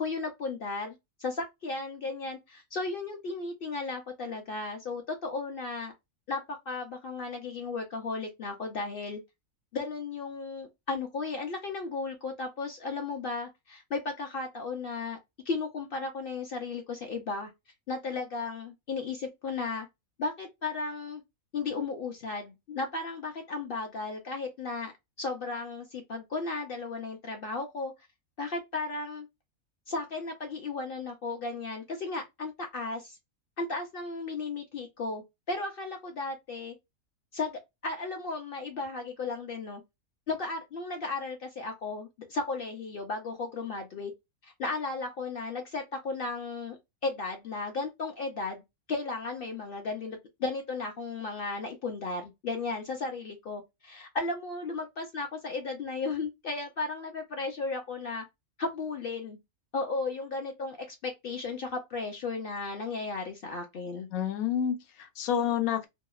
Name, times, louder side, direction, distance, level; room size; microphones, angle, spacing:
voice 1, 0.0-5.9 6.3-9.2 9.7-15.2 15.4-17.5 17.9-19.9 20.2-21.2 21.5-24.9 25.2-27.9 28.4-29.3 29.9-33.2 33.6-36.7 37.3-39.8 40.3-44.1 44.4-46.8 47.0-48.6 48.9-58.2 58.6-59.4 59.7-64.1, left 3 dB, 60° left, 0.6 m, -35 dB
voice 2, 64.1-65.9, left 9 dB, 85° left, 1.1 m, -29 dB
2.8 x 2.0 x 2.2 m
omnidirectional pair, 1.5 m